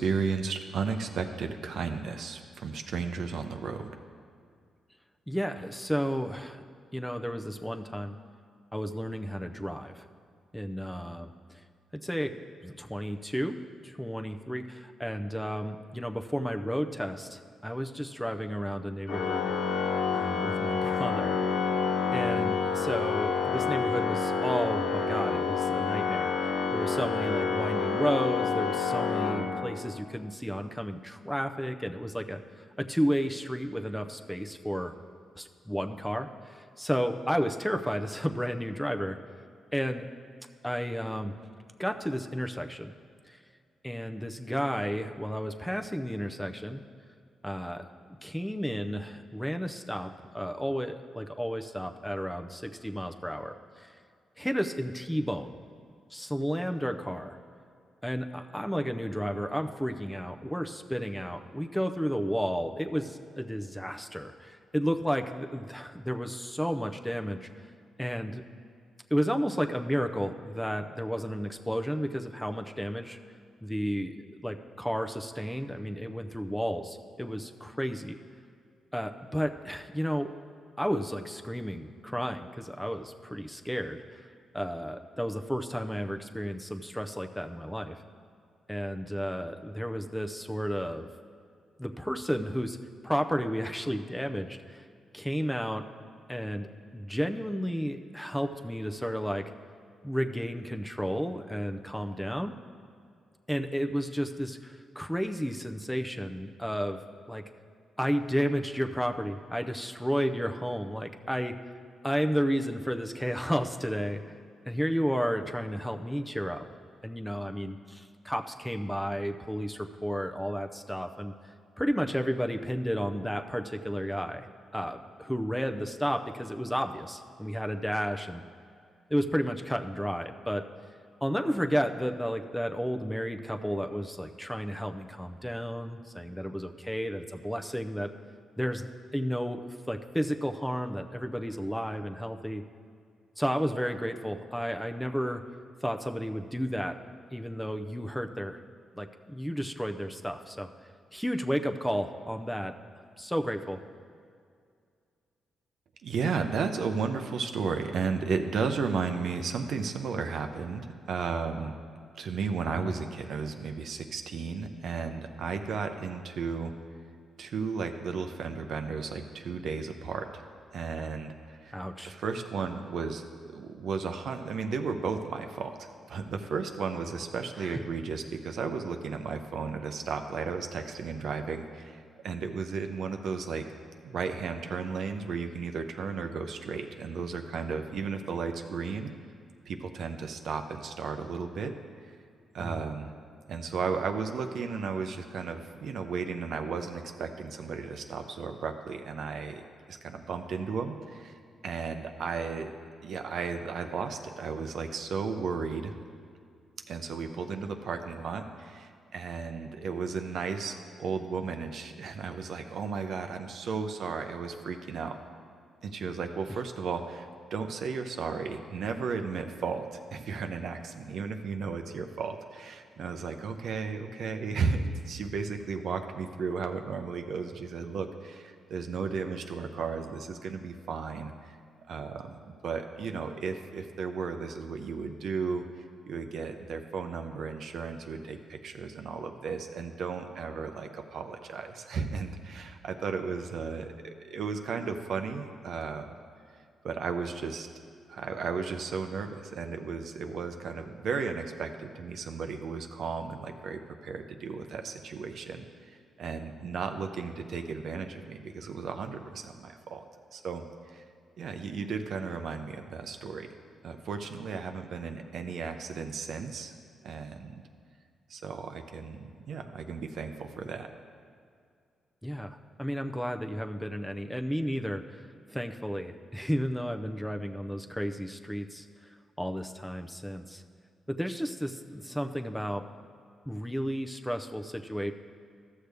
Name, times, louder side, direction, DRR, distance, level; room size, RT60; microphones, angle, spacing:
voice 1, 0.0-4.0 156.0-161.8 162.2-166.7 167.4-170.4 170.7-171.8 172.0-173.3 173.5-183.7 184.0-189.1 189.7-191.7 192.1-192.2 192.5-193.1 193.5-199.6 199.9-201.4 201.6-202.8 203.0-205.9 206.9-215.2 215.8-231.5 231.9-235.7 236.1-246.1 246.8-247.7 248.1-255.9 256.2-260.0 260.3-261.0 261.4-263.5 263.8-266.7 267.0-267.6 268.3-270.9, right 5 dB, 70° right, 6 dB, 0.6 m, -34 dB
voice 2, 5.3-6.6 6.9-8.2 8.7-10.0 10.5-11.6 11.9-12.3 12.6-19.5 20.1-21.4 22.1-34.9 35.4-39.2 39.7-40.1 40.6-41.3 41.8-42.9 43.3-43.4 43.8-46.8 47.4-47.9 48.2-53.9 54.4-55.6 56.1-57.4 58.0-67.7 68.0-68.4 69.1-73.2 73.6-78.2 78.9-80.3 80.8-84.3 84.5-88.0 88.7-91.1 91.8-92.8 93.0-94.8 95.1-95.8 96.3-96.7 96.9-99.5 100.0-102.5 103.5-107.0 107.3-107.4 108.0-111.6 112.0-114.2 114.7-116.7 117.0-121.3 121.8-124.5 124.7-128.4 129.1-130.6 131.2-138.1 138.6-138.9 139.1-142.6 143.4-145.4 145.8-147.0 147.3-148.6 148.9-150.7 151.1-152.7 153.2-153.8 162.8-163.0 171.7-172.2 177.6-177.7 192.6-192.8 272.2-275.2 275.5-280.6 281.1-282.8 283.5-285.1, equal, 5° left, 6 dB, 0.5 m, -32 dB
Organ, 19.1-30.0, left 5 dB, 70° left, 0.6 m, -28 dB
13.5 x 6.4 x 3.4 m, 2.2 s
supercardioid pair, 60°, 0 cm